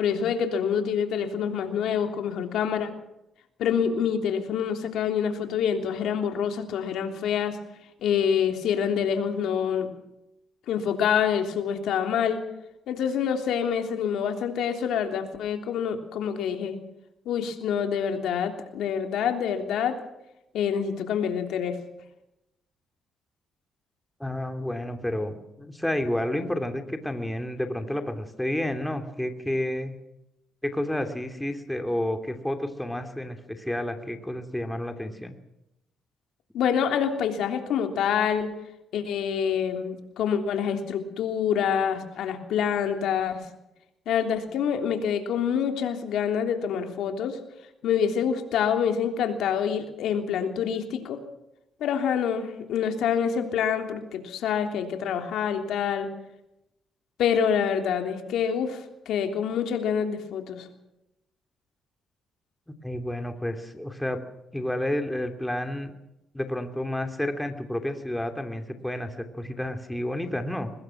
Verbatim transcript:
por eso de que todo el mundo tiene teléfonos más nuevos, con mejor cámara, pero mi, mi teléfono no sacaba ni una foto bien, todas eran borrosas, todas eran feas, eh, si eran de lejos no enfocaban, el zoom estaba mal, entonces no sé, me desanimó bastante eso, la verdad fue como, como que dije, uy, no, de verdad, de verdad, de verdad, eh, necesito cambiar de teléfono. Ah, bueno, pero, o sea, igual lo importante es que también de pronto la pasaste bien, ¿no? ¿Qué, qué, qué cosas así hiciste o qué fotos tomaste en especial? ¿A qué cosas te llamaron la atención? Bueno, a los paisajes como tal, eh, como a las estructuras, a las plantas. La verdad es que me, me quedé con muchas ganas de tomar fotos. Me hubiese gustado, me hubiese encantado ir en plan turístico, pero ajá, no, no estaba en ese plan porque tú sabes que hay que trabajar y tal. Pero la verdad es que, uff, quedé con muchas ganas de fotos. Y bueno, pues, o sea, igual el, el plan de pronto más cerca en tu propia ciudad también se pueden hacer cositas así bonitas, ¿no?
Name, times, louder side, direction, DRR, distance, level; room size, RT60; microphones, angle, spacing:
voice 1, 0.0-2.9 3.6-7.6 8.0-9.9 10.7-12.4 12.9-16.8 17.2-20.0 20.5-21.7 36.5-38.5 38.9-43.4 44.0-47.4 47.8-51.2 51.8-56.1 57.2-60.7, left 7 dB, 80° left, 5 dB, 3.3 m, -26 dB
voice 2, 24.2-30.0 30.6-35.3 62.8-64.2 64.5-65.9 66.3-70.7, left 1 dB, 5° left, 6 dB, 2.8 m, -30 dB
22.0 x 20.5 x 6.0 m, 0.88 s
cardioid pair, 90°, 0 cm